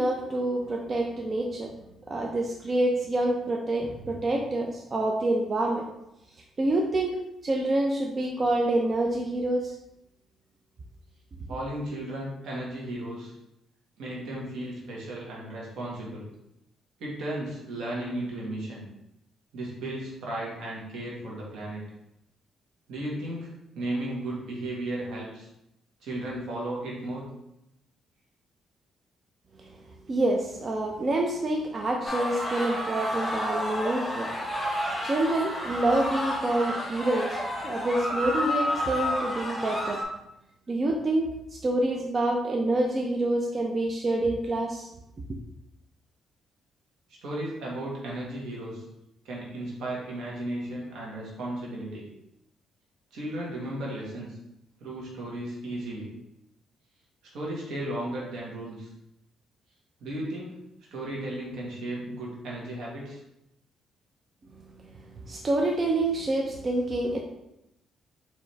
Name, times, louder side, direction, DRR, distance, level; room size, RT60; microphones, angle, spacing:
voice 1, 0.0-1.7 2.1-5.9 6.6-7.2 7.4-9.7 30.1-34.3 35.0-40.0 40.7-41.3 41.6-44.9 65.3-67.2, right 2 dB, 35° right, 1 dB, 0.6 m, -27 dB
voice 2, 11.5-13.3 14.0-16.3 17.0-18.8 19.5-21.8 22.9-25.5 26.0-27.2 47.2-48.8 49.2-52.0 53.1-54.3 54.8-56.1 57.3-58.9 60.0-60.6 60.9-63.2, right 1 dB, 80° right, -4 dB, 1.6 m, -35 dB
sound 1, 32.1-40.0, left 1 dB, 5° right, 1.0 m, -30 dB
4.5 x 3.1 x 3.3 m, 0.85 s
cardioid pair, 90°, 0 cm